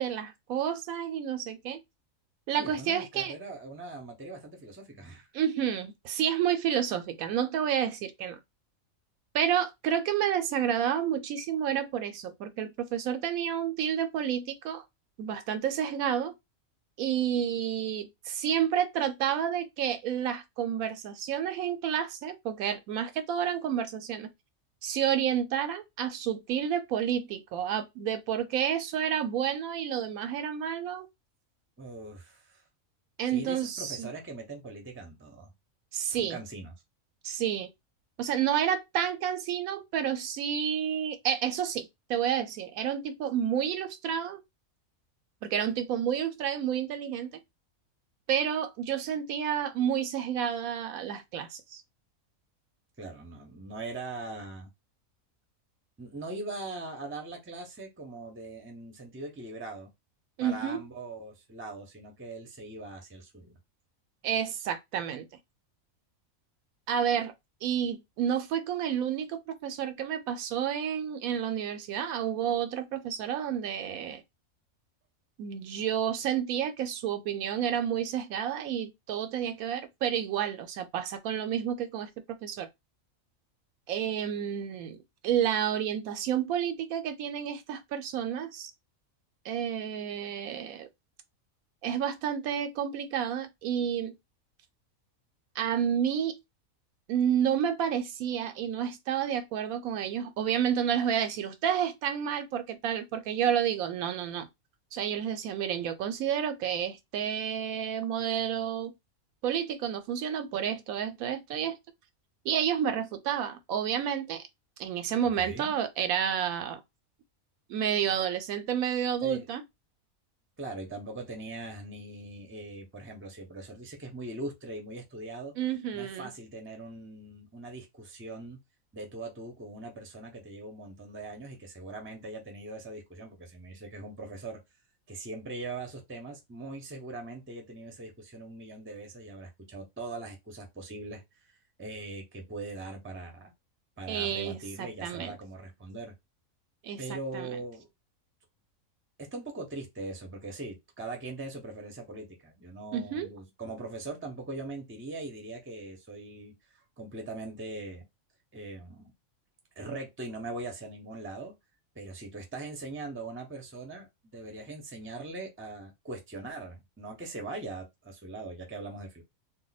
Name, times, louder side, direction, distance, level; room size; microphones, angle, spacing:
voice 1, 0.0-1.8 2.5-3.3 5.3-8.4 9.3-14.8 15.2-16.3 17.0-24.3 24.8-31.1 33.2-34.1 35.9-36.4 37.2-37.7 38.2-44.4 45.4-47.4 48.3-51.8 60.4-60.8 64.2-65.2 66.9-67.3 67.6-74.2 75.4-82.7 83.9-88.7 89.4-90.9 91.8-94.2 95.6-96.4 97.1-104.5 104.9-108.9 109.4-111.8 112.4-114.4 114.8-116.8 117.7-119.6 125.6-126.3 144.1-145.4 146.8-147.5 152.9-153.3, right 9 dB, 85° right, 1.0 m, -30 dB
voice 2, 2.5-5.3 31.8-32.6 33.3-35.5 36.1-36.7 53.0-54.7 56.0-59.9 60.4-63.6 115.2-115.7 119.2-119.5 120.6-125.5 125.9-128.6 128.9-134.6 135.1-141.2 141.8-143.5 144.0-146.1 147.0-147.9 149.3-156.5 157.0-158.0 158.5-159.1 159.8-161.5 161.9-169.2, right 2 dB, 15° right, 0.5 m, -41 dB
2.5 x 2.1 x 4.0 m
omnidirectional pair, 1.4 m